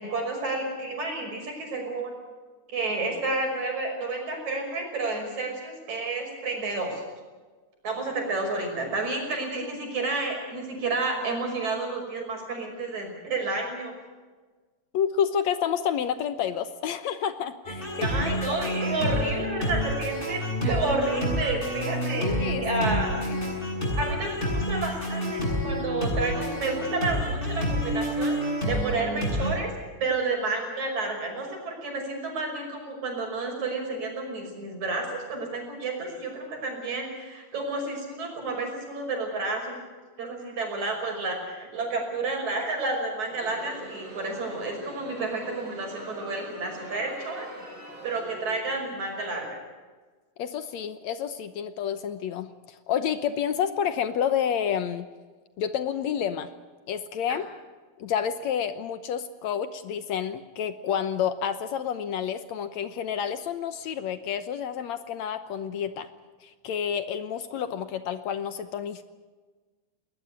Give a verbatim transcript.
Cuando está el clima y dice que según que está nueve- noventa Fahrenheit, pero en Celsius es treinta y dos. Estamos a treinta y dos ahorita. Está bien caliente y ni siquiera, ni siquiera hemos llegado a los días más calientes de- del año. Justo acá estamos también a treinta y dos. Qué Ay, no, y horrible, ¿verdad? Se siente horrible, fíjate. feliz. Ah, a mí también me gusta bastante cuando traigo, me gusta la- mucho la combinación de ponerme chores, pero de manga larga. No sé por qué, me siento más bien como cuando no estoy enseñando mis, mis brazos, cuando están cubiertos, y yo creo que también como si sudo, como a veces sudo de los brazos, cosas así de volar, pues la, lo capturan la- las de manga largas y por eso es como mi perfecta combinación cuando voy al gimnasio. Traer chores, pero que traiga mi manga larga. Eso sí, eso sí, tiene todo el sentido. Oye, ¿y qué piensas, por ejemplo, de... mm, yo tengo un dilema. Es que Ajá. ya ves que muchos coach dicen que cuando haces abdominales, como que en general eso no sirve, que eso se hace más que nada con dieta, que el músculo como que tal cual no se tonifica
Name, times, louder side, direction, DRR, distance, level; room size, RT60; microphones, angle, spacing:
voice 1, 0.0-2.1 2.7-7.0 7.8-13.9 18.0-23.2 24.0-29.7 30.0-39.8 40.2-47.5 48.0-49.6, right 3 dB, 65° right, 2 dB, 7.0 m, -30 dB
voice 2, 14.9-18.4 22.2-22.7 23.2-23.4 50.4-55.1 55.6-56.5 56.9-57.5 58.0-66.1 66.4-69.0, left 8 dB, 70° left, 11 dB, 2.1 m, -29 dB
sound 1, 17.6-29.5, equal, 15° left, 8.2 m, -28 dB
Crowd, 43.2-48.9, right 1 dB, 40° right, 6.2 m, -42 dB
21.0 x 19.5 x 8.1 m, 1.4 s
omnidirectional pair, 3.6 m